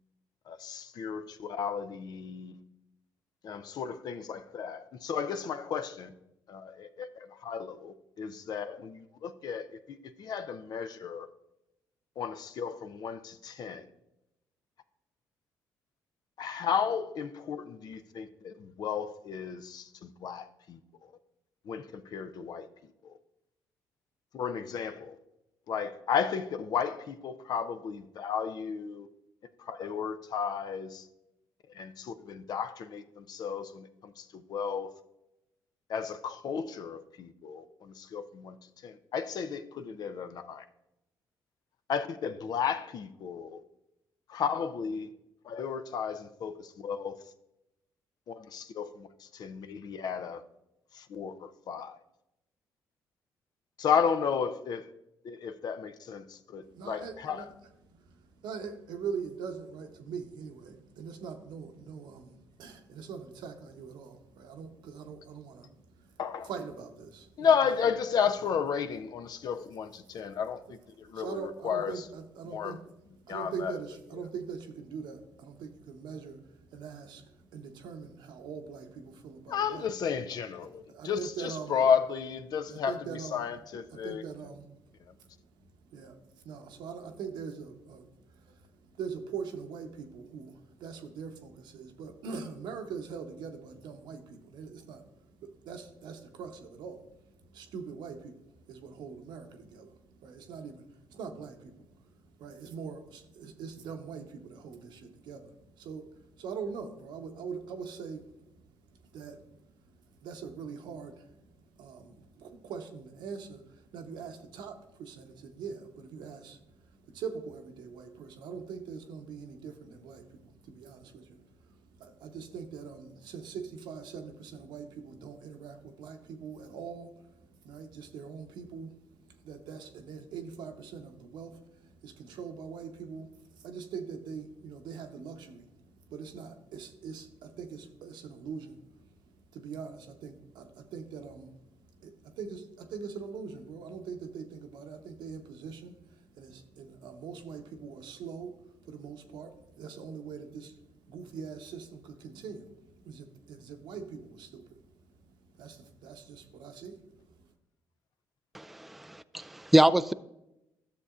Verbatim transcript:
uh, spirituality, um, sort of things like that. And so I guess my question uh, at, at a high level is that when you look at, if you, if you had to measure on a scale from one to ten, how important do you think that wealth is to Black people when compared to white people? For an example, like I think that white people probably value and prioritize and sort of indoctrinate themselves when it comes to wealth as a culture of people on a scale from one to ten. I'd say they put it at a nine. I think that Black people probably prioritize and focus wealth on a scale from one to ten, maybe at a four or five. So I don't know if if, if that makes sense, but no, like it, how. No, it, it really it doesn't, right, to me anyway. And it's not no no um, and it's not an attack on you at all, right? I don't because I don't I don't want to fight about this. No, I, I just asked for a rating on a scale from one to ten. I don't think that it really so requires I don't think, I, I don't more. Think, I don't think that, that is, I don't think that you can do that. I don't think you can measure and ask and determine how all Black people feel about it. I'm just saying general, I just that, just um, broadly. It doesn't have to that, be um, scientific. I think that, um, yeah, just, yeah, no. So I, I think there's a, a there's a portion of white people who that's what their focus is. But America is held together by dumb white people. It's not. That's that's the crux of it all. Stupid white people is what hold America together, right? It's not even. It's not Black people. Right, it's more, it's, it's dumb white people that hold this shit together. So, so I don't know, bro. I would, I would, I would say that that's a really hard um, question to answer. Now, if you ask the top percentage, then yeah. But if you ask the typical everyday white person, I don't think there's going to be any different than Black people. To be honest with you, I, I just think that um, since sixty-five, seventy percent of white people don't interact with Black people at all, right? Just their own people. That that's and there's eighty-five percent of the wealth is controlled by white people. I just think that they, you know, they have the luxury, but it's not. It's, it's. I think it's, it's an illusion. To be honest, I think, I, I think that um, it, I think it's, I think it's an illusion, bro. I don't think that they think about it. I think they're in position, and, it's, and uh, most white people are slow for the most part. That's the only way that this goofy ass system could continue. Is if, is if white people were stupid. That's the, that's just what I see. Yeah, I was.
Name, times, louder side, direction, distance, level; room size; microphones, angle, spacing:
voice 1, 0.5-2.6 3.4-6.1 6.5-11.3 12.2-13.9 16.4-21.1 21.6-23.2 24.3-25.2 25.7-29.1 29.6-31.1 31.7-34.9 35.9-38.6 38.8-40.6 41.9-43.6 44.3-45.1 45.4-47.2 48.3-50.4 50.9-52.0 53.8-54.9 55.2-57.5 66.2-66.5 67.4-72.1 72.4-72.8 73.3-73.8 74.1-74.3 79.5-84.5 85.1-85.2, left 7 dB, 60° left, 0.5 m, -33 dB
voice 2, 56.7-57.5 58.4-62.3 62.6-65.7 66.5-67.3 71.2-72.0 72.4-72.8 73.3-76.4 76.7-77.2 77.5-79.8 80.9-81.7 82.9-83.3 84.0-84.6 85.9-86.1 86.5-88.1 89.0-90.5 90.8-95.0 95.7-97.0 97.5-98.3 98.7-99.9 100.2-100.8 101.1-101.7 102.4-105.5 105.8-106.0 106.4-108.2 109.1-109.4 110.2-111.1 111.8-113.6 113.9-116.6 117.1-120.2 120.7-121.4 122.0-127.1 127.6-128.9 129.4-131.5 132.0-133.3 133.6-135.6 136.1-138.7 139.5-141.5 142.0-142.1 142.4-145.9 146.4-148.5 148.9-149.5 149.8-150.7 151.1-152.7 153.1-154.6 155.6-155.8 156.0-156.9, right 6 dB, 75° right, 0.9 m, -42 dB
voice 3, 158.5-160.1, right 1 dB, ahead, 0.3 m, -25 dB
12.5 x 6.7 x 2.5 m
supercardioid pair, 65°, 8 cm